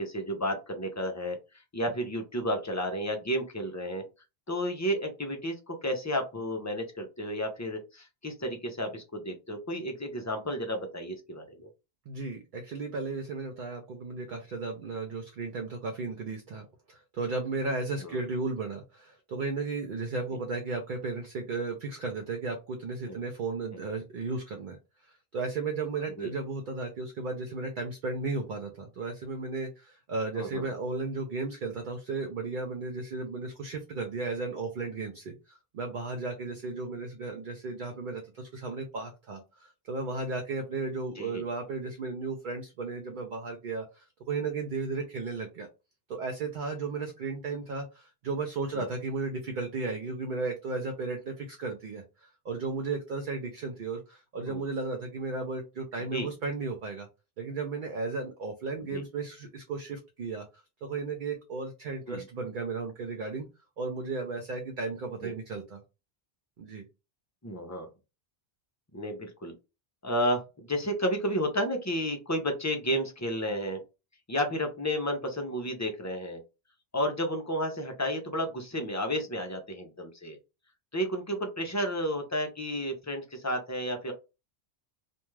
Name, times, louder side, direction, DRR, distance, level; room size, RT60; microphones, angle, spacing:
voice 1, 0.0-1.4 1.7-4.0 4.5-11.5 18.0-18.2 23.1-23.2 26.2-26.3 30.3-30.6 41.2-41.4 48.7-48.9 54.5-54.6 56.1-56.3 58.9-59.0 62.1-62.2 65.2-65.3 67.4-67.9 68.9-69.5 70.0-70.4 70.7-73.8 74.3-76.4 76.9-80.4 80.9-84.1, equal, 30° left, 3 dB, 0.3 m, -32 dB
voice 2, 12.1-45.7 46.1-57.1 57.4-60.4 60.8-63.5 63.8-65.8 66.6-66.8, right 3 dB, 60° right, 3 dB, 0.6 m, -35 dB
2.5 x 2.2 x 3.0 m, 0.28 s
omnidirectional pair, 1.1 m